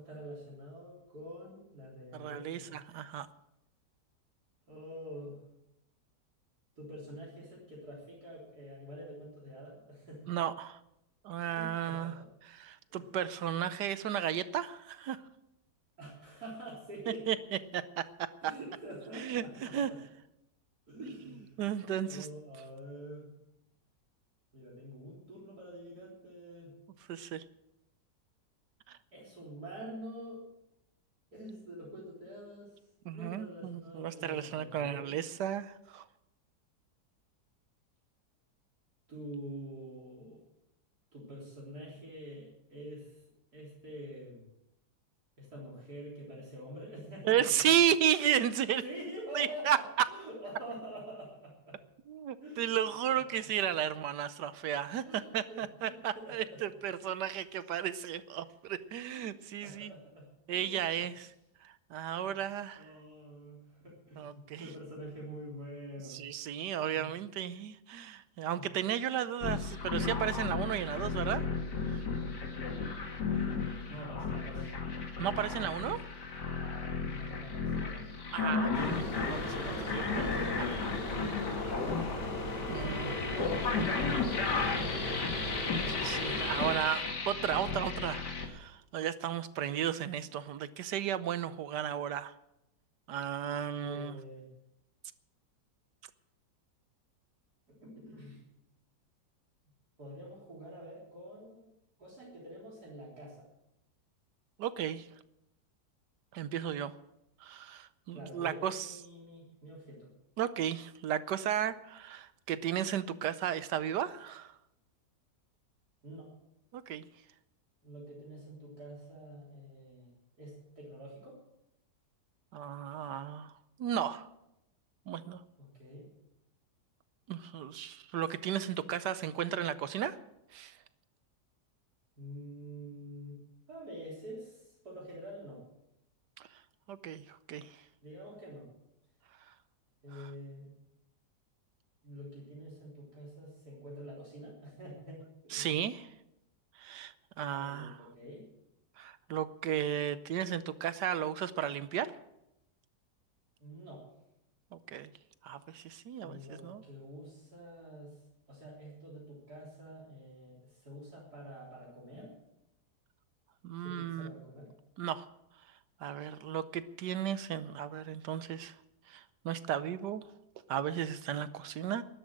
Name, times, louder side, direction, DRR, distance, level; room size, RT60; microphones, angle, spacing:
voice 1, 0.0-2.7 4.7-5.4 6.8-10.3 11.5-12.3 12.9-13.1 16.0-17.4 18.4-20.0 20.9-21.6 22.0-23.3 24.5-26.8 29.1-30.5 31.3-35.6 39.1-40.4 41.1-43.3 43.5-44.4 45.4-47.4 48.8-51.8 52.4-52.8 53.0-53.2 55.0-56.6 59.2-59.3 59.6-61.1 62.2-62.4 62.7-66.2 66.9-67.1 68.6-68.7 73.2-74.7 77.0-78.1 82.9-86.5 93.8-94.5 97.7-98.4 100.0-101.7 102.0-103.5 108.1-110.1 116.0-116.3 117.8-121.4 125.6-126.1 132.2-133.4 133.7-135.6 138.0-138.7 140.0-140.8 142.0-145.7 147.5-148.5 153.6-154.1 156.2-158.2 158.5-162.4 163.8-164.7, equal, 60° right, -4 dB, 4.2 m, -47 dB
voice 2, 2.1-3.3 10.3-10.8 11.2-12.1 12.6-15.2 17.3-17.4 17.7-18.5 19.1-19.9 21.6-22.3 27.1-27.4 28.9-29.0 33.1-36.1 47.2-48.8 49.3-49.8 52.1-59.9 60.5-61.3 61.6-62.9 64.2-64.7 66.1-71.4 71.8-72.0 75.2-76.0 78.3-80.7 82.7-83.1 86.0-92.3 93.1-94.1 104.6-105.1 106.3-106.9 107.4-108.9 110.4-114.5 116.7-117.1 122.5-123.5 123.8-124.3 125.1-125.4 127.3-130.2 130.5-130.8 136.4-136.5 136.9-137.8 145.5-146.1 146.8-148.0 149.0-152.1 154.7-155.1 155.4-156.8 163.6-164.4 165.0-165.3 166.0-168.7 169.1-170.2 170.7-172.0, right 10 dB, 80° right, 14 dB, 1.3 m, -34 dB
Le Radio, 69.4-88.5, left 4 dB, 70° left, 2.6 m, -34 dB
sound 1, 78.7-86.8, left 1 dB, 55° left, 3.0 m, -37 dB
12.5 x 11.5 x 7.6 m, 0.85 s
omnidirectional pair, 1.8 m